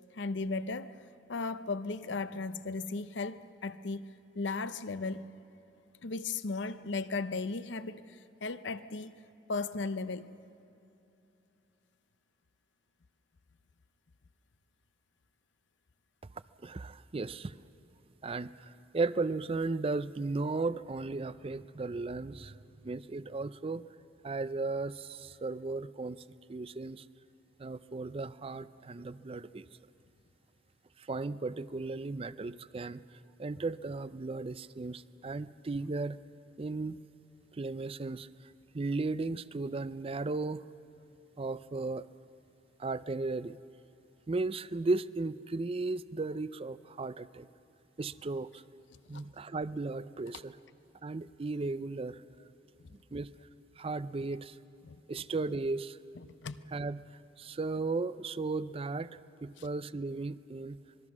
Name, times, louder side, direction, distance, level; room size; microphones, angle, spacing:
voice 1, 0.1-5.4 6.0-9.2 9.5-10.3 49.1-49.2 52.8-52.9 54.8-55.3 56.1-56.6, left 3 dB, 65° left, 0.7 m, -36 dB
voice 2, 16.6-17.5 18.2-22.6 22.8-23.8 24.2-26.2 26.5-27.0 27.6-29.7 31.1-33.0 33.4-36.2 36.6-37.0 37.6-38.3 38.7-40.6 41.4-42.1 42.8-43.6 44.3-47.5 48.0-48.6 49.1-50.5 51.0-52.2 53.1-53.3 53.8-54.6 55.1-56.0 56.7-57.0 57.4-59.1 59.4-60.8, right 3 dB, 30° right, 0.4 m, -35 dB
25.5 x 21.5 x 6.1 m
head